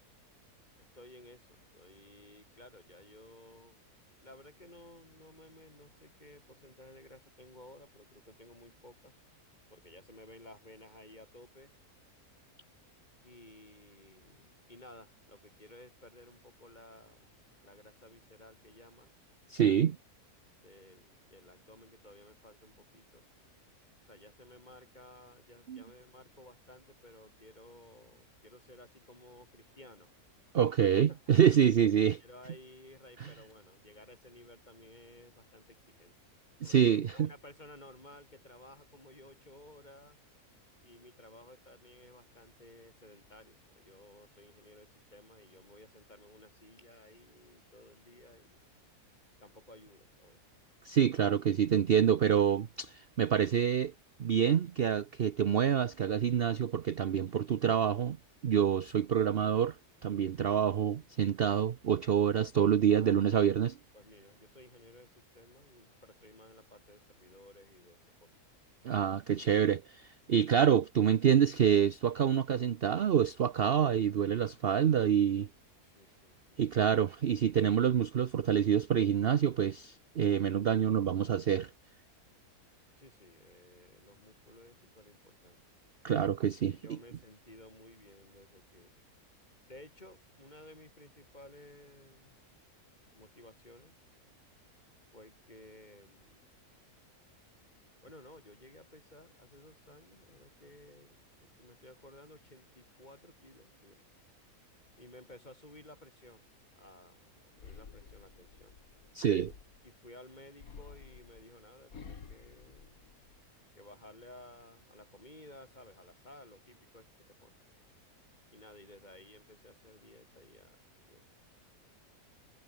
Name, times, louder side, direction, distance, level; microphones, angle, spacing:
voice 1, 0.8-3.8 4.2-9.1 9.7-11.7 13.2-17.3 17.6-19.2 20.6-23.2 24.1-30.1 30.5-30.6 30.9-31.4 32.2-36.1 36.6-40.2 40.8-48.6 49.4-50.4 62.9-63.6 63.9-68.3 75.8-76.6 83.0-86.2 86.7-88.9 89.7-92.4 92.8-94.0 95.1-96.4 98.0-101.2 101.6-104.0 104.9-106.4 106.7-108.8 109.8-113.1 113.7-117.1 117.4-117.6 118.5-120.8 121.1-121.2, left 1 dB, 30° left, 4.7 m, -56 dB
voice 2, 19.5-20.0 25.7-25.8 30.5-32.2 33.2-33.3 36.6-37.3 50.8-53.9 54.2-58.2 58.4-59.8 60.0-63.7 68.8-75.5 76.6-81.7 86.0-87.0 109.1-109.5, right 9 dB, 50° right, 0.8 m, -27 dB
sound 1, 107.6-110.0 110.6-113.6 114.1-114.6, left 6 dB, 65° left, 2.3 m, -52 dB
omnidirectional pair, 1.6 m